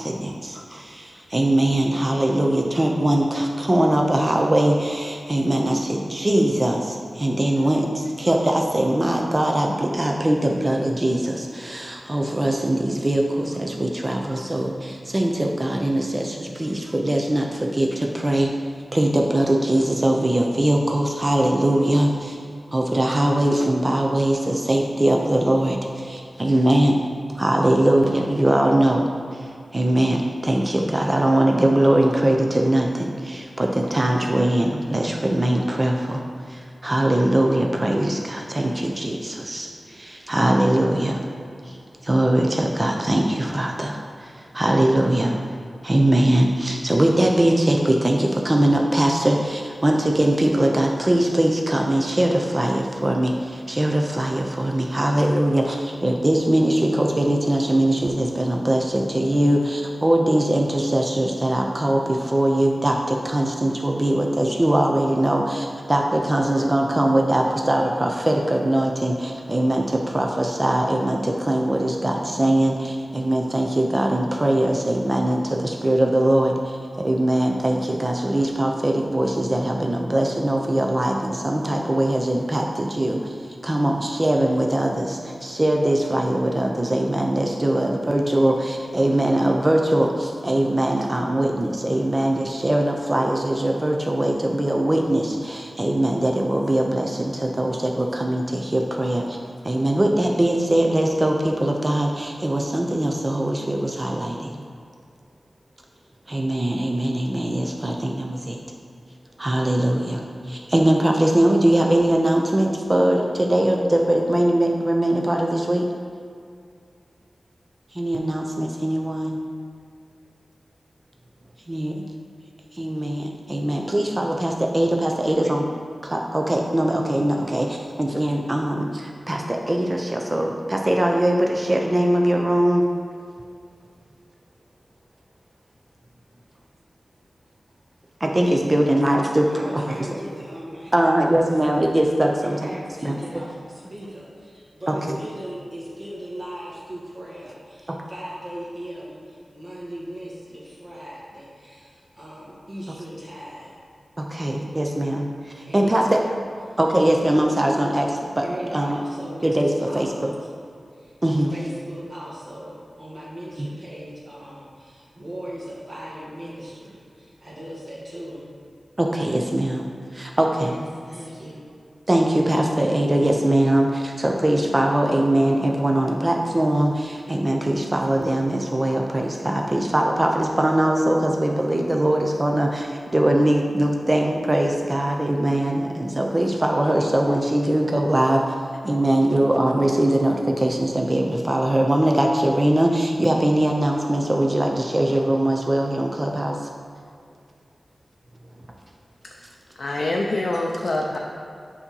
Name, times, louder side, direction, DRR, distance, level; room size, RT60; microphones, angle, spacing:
voice 1, 0.0-18.5 18.9-22.4 22.7-27.0 27.4-36.2 36.5-41.2 41.6-45.4 45.8-99.4 99.6-104.6 106.3-108.6 109.4-115.9 117.9-119.4 121.7-122.0 122.7-125.7 126.0-132.9 138.2-139.8 140.9-142.7 143.0-143.4 144.9-145.2 147.9-148.0 154.2-156.2 156.8-158.5 158.7-159.0 159.4-160.3 161.2-161.6 163.6-163.7 169.0-170.9 172.1-188.4 188.8-196.6, right 1 dB, 30° right, 1 dB, 0.5 m, -21 dB
voice 2, 139.5-141.4 142.4-153.8 155.7-156.2 158.4-160.3 161.0-168.4 170.0-170.2 170.6-171.6, equal, 50° right, -7 dB, 1.2 m, -38 dB
voice 3, 199.8-201.2, left 2 dB, 70° left, -1 dB, 0.5 m, -25 dB
6.9 x 2.8 x 5.3 m, 2.3 s
wide cardioid pair, 75°, 0 cm